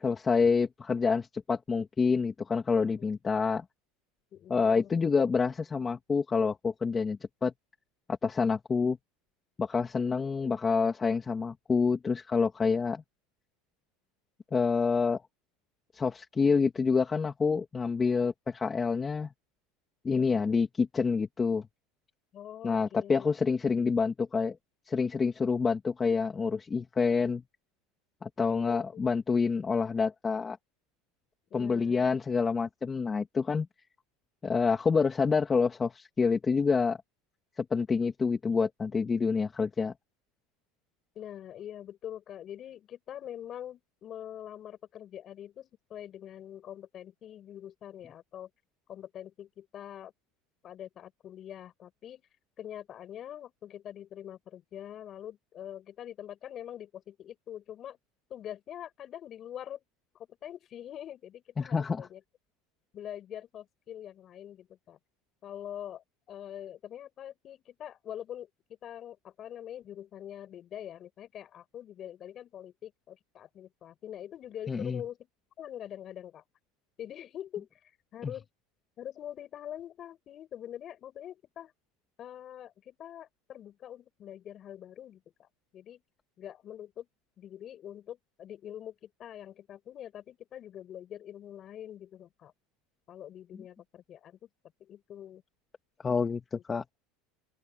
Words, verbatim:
selesai pekerjaan secepat mungkin gitu kan kalau diminta. Eee, itu Mhm. juga berasa sama aku kalau aku kerjanya cepet, atasan aku bakal seneng, bakal sayang sama aku. Terus kalau kayak eee, soft skill gitu juga kan aku ngambil P-K-L-nya ini ya, di kitchen gitu. Nah, tapi Oke. aku sering-sering dibantu kayak sering-sering suruh bantu kayak ngurus event, atau enggak Mhm. bantuin olah data pembelian Mmm. segala macem. Nah itu kan, eee, aku baru sadar kalau soft skill itu juga sepenting itu gitu buat nanti di dunia kerja. Nah, iya betul, Kak. Jadi kita memang melamar pekerjaan itu sesuai dengan kompetensi jurusan ya, atau kompetensi kita pada saat kuliah. Tapi kenyataannya waktu kita diterima kerja, lalu, eee, kita ditempatkan memang di posisi itu, cuma tugasnya kadang di luar kompetensi. Jadi kita harus banyak belajar soft skill yang lain gitu, Kak. Kalau, eee, ternyata sih kita walaupun kita, apa namanya, jurusannya beda ya, misalnya kayak aku juga tadi kan politik, terus ke administrasi, nah itu juga disuruh Mhm. ngurusin keuangan kadang-kadang, Kak. Jadi harus harus multi talenta sih sebenarnya, maksudnya kita, eee, kita terbuka untuk belajar hal baru gitu, Kak. Jadi nggak menutup diri untuk di ilmu kita yang kita punya, tapi kita juga belajar ilmu lain gitu loh, Kak. Kalau di dunia pekerjaan tuh seperti itu. Oh gitu, Kak.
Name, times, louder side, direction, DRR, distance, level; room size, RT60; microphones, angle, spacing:
voice 1, 0.0-3.6 4.5-7.5 8.2-9.0 9.6-13.0 14.5-15.2 15.9-19.3 20.0-21.7 22.6-24.6 24.9-27.4 28.2-30.6 31.5-33.7 34.4-37.0 37.6-39.9 61.6-62.1 74.7-75.0 78.2-78.3 96.0-96.8, left 5 dB, 20° left, 2.5 m, -27 dB
voice 2, 4.3-4.9 20.1-20.6 22.3-23.3 28.5-29.0 31.5-32.1 41.1-48.5 48.9-50.1 50.6-52.2 52.6-58.0 58.3-59.8 60.1-62.2 62.9-65.0 65.4-68.5 68.8-75.3 75.6-76.4 77.0-78.5 79.0-81.7 82.2-86.0 86.4-87.1 87.4-92.5 93.1-94.5 94.8-95.4 96.5-96.6, left 10 dB, 40° left, 5.8 m, -44 dB
open air
supercardioid pair, 105°, 0 cm